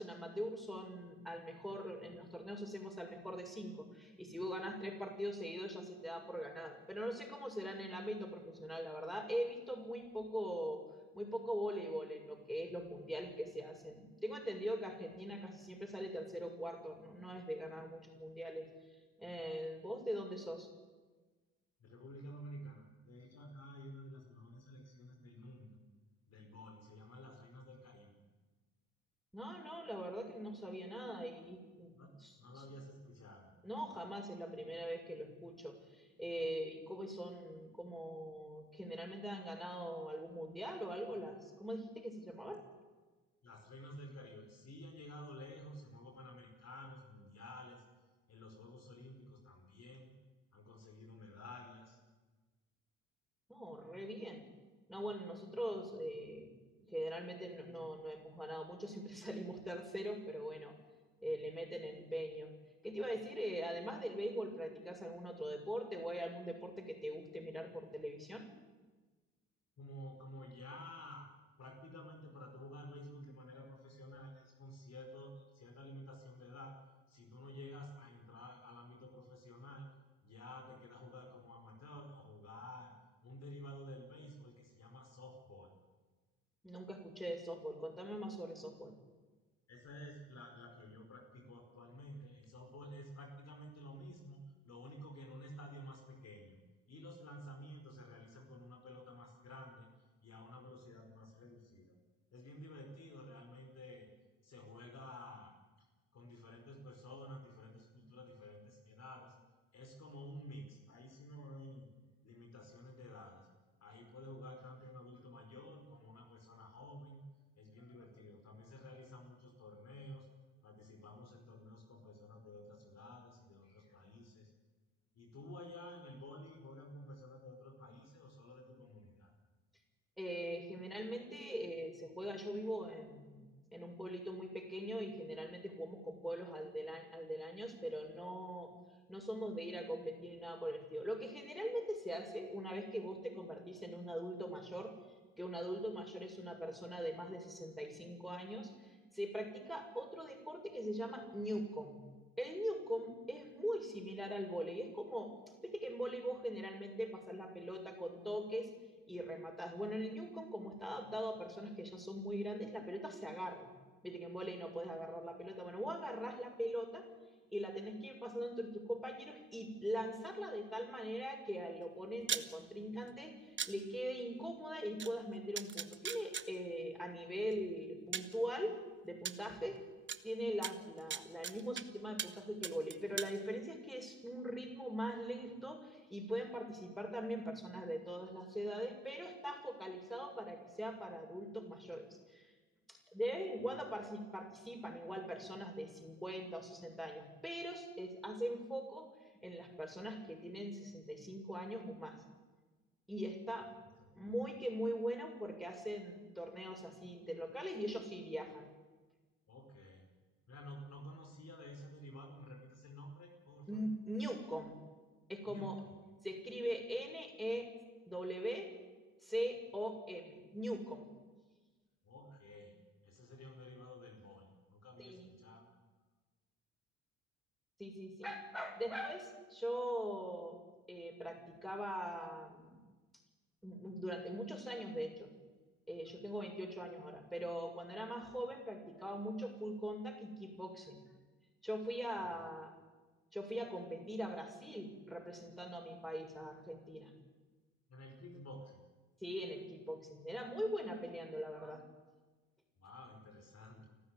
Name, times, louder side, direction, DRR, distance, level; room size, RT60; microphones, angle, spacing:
voice 1, 0.0-10.8 11.1-18.7 19.2-20.7 29.3-31.9 32.2-32.6 33.6-42.6 53.5-54.4 54.9-56.5 56.9-60.7 61.2-62.5 62.8-68.4 86.6-88.9 130.2-138.7 139.1-144.9 145.4-152.0 152.4-155.3 155.6-158.7 159.1-163.7 164.0-167.0 167.5-178.8 179.0-179.8 180.2-192.5 192.9-199.1 199.4-202.2 203.1-203.7 204.1-208.7 213.7-214.8 215.3-215.8 216.2-217.7 218.1-218.7 219.2-221.1 225.0-225.3 227.8-230.6 230.9-232.8 233.6-235.3 235.9-241.0 241.6-242.7 243.3-247.1 249.2-251.8, equal, ahead, 2 dB, 6.9 m, -42 dB
voice 2, 21.8-25.8 26.3-28.2 31.9-33.6 43.4-47.8 48.3-50.1 50.5-52.0 69.8-71.3 71.6-76.7 77.1-79.9 80.2-82.9 83.2-85.7 89.7-96.6 96.9-99.9 100.2-101.9 102.3-104.1 104.4-105.5 106.1-109.3 109.7-111.9 112.2-113.5 113.8-117.3 117.6-120.3 120.6-124.5 125.1-129.3 193.6-193.8 204.0-204.1 209.5-210.0 210.5-213.8 215.5-215.9 222.0-222.7 223.0-225.7 242.2-242.5 247.9-248.8 252.8-253.9, left 1 dB, 45° left, 3 dB, 4.9 m, -52 dB
sound 1, 172.2-172.4 173.6-173.7 175.0-175.1 175.6-176.4 177.5-177.6 178.1-178.3 179.2-179.3 180.1-180.2 180.6-181.8 182.2-182.4 182.6-183.3, right 7 dB, 35° right, 1.3 m, -39 dB
29.0 x 13.0 x 9.8 m, 1.3 s
hypercardioid pair, 60°, 35 cm